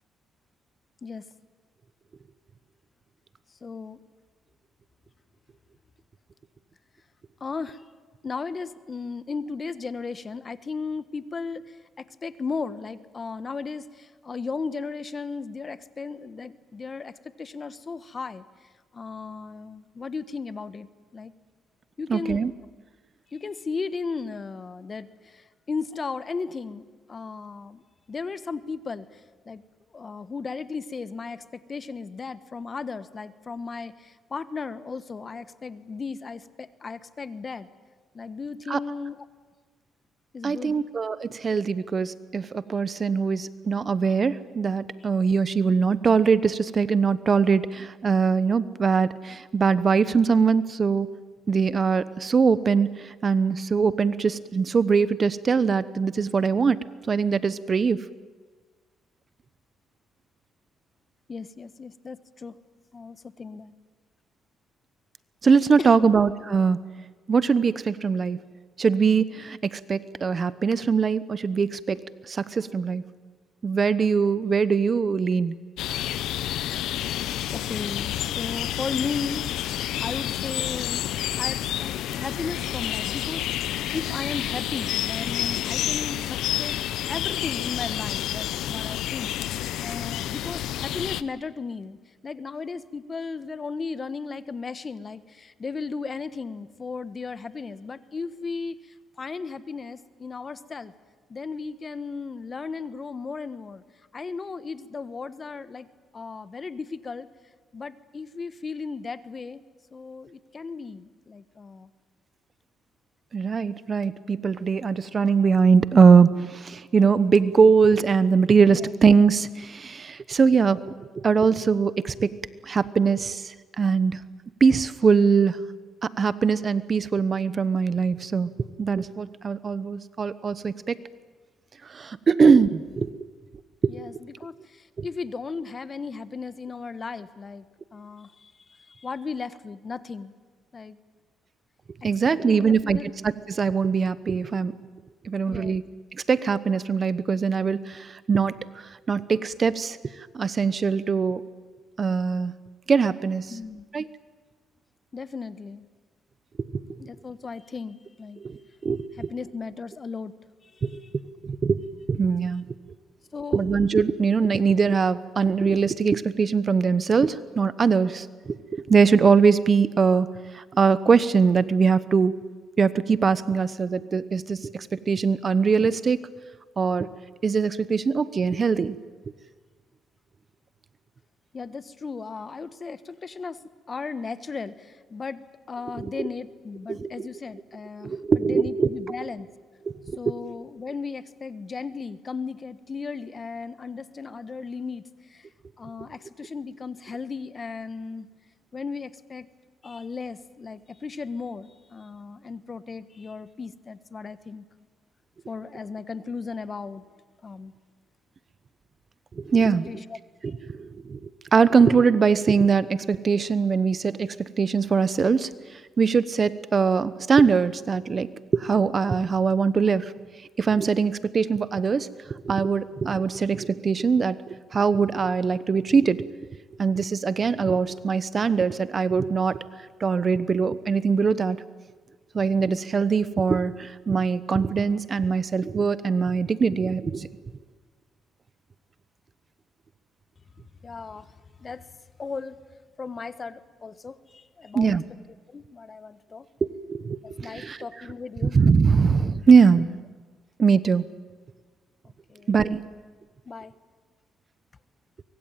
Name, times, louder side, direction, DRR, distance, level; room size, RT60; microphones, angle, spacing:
voice 1, 3.6-4.0 7.4-7.8 8.2-18.4 18.9-21.3 22.0-22.5 23.3-29.6 29.9-37.7 38.1-39.3 40.3-40.7 45.0-45.1 61.3-62.6 62.9-63.7 65.8-66.0 77.2-81.1 81.4-86.8 87.1-92.0 92.2-100.9 101.3-103.8 104.1-107.3 107.7-109.6 109.9-111.9 118.7-118.9 133.9-137.7 137.9-140.3 140.7-141.0 142.0-143.1 145.5-145.8 153.5-153.8 155.1-155.9 157.0-158.4 159.2-160.4 160.6-161.1 163.3-163.6 181.5-189.5 190.2-195.5 195.8-198.3 198.7-199.5 199.8-204.6 205.5-207.0 207.4-207.7 209.7-210.2 240.8-241.3 241.6-241.9 242.2-242.6 243.0-244.9 245.5-246.5 247.2-248.6 252.3-252.5 253.5-253.7, left 4 dB, 35° left, 14 dB, 1.2 m, -36 dB
voice 2, 22.1-22.5 38.7-38.8 40.4-51.1 51.5-56.8 57.1-58.0 65.4-66.8 67.3-68.4 68.8-72.0 72.3-73.0 73.6-75.5 113.3-120.8 121.1-122.3 122.7-124.2 124.6-125.6 126.0-128.5 128.8-131.0 131.9-133.1 135.0-135.1 142.0-144.7 145.2-145.8 146.1-148.5 149.1-150.0 150.3-151.4 152.0-152.5 152.9-153.5 153.9-154.1 156.7-156.8 158.4-159.0 160.8-161.0 161.4-161.8 162.1-162.6 163.5-170.3 170.5-172.4 172.8-176.2 176.8-177.1 177.4-179.0 186.0-186.1 186.9-187.1 188.0-188.9 189.9-190.0 209.4-209.9 210.4-211.2 211.5-215.5 216.0-220.1 220.6-226.2 226.8-229.6 230.0-231.6 232.3-237.3 244.7-245.0 246.9-247.8 248.4-249.9 250.6-251.0 252.5-252.8, right 5 dB, 40° right, 16 dB, 1.0 m, -22 dB
sound 1, 75.8-91.2, left 12 dB, 85° left, 0.8 m, -29 dB
24.0 x 22.0 x 9.2 m, 1.4 s
cardioid pair, 85°, 0 cm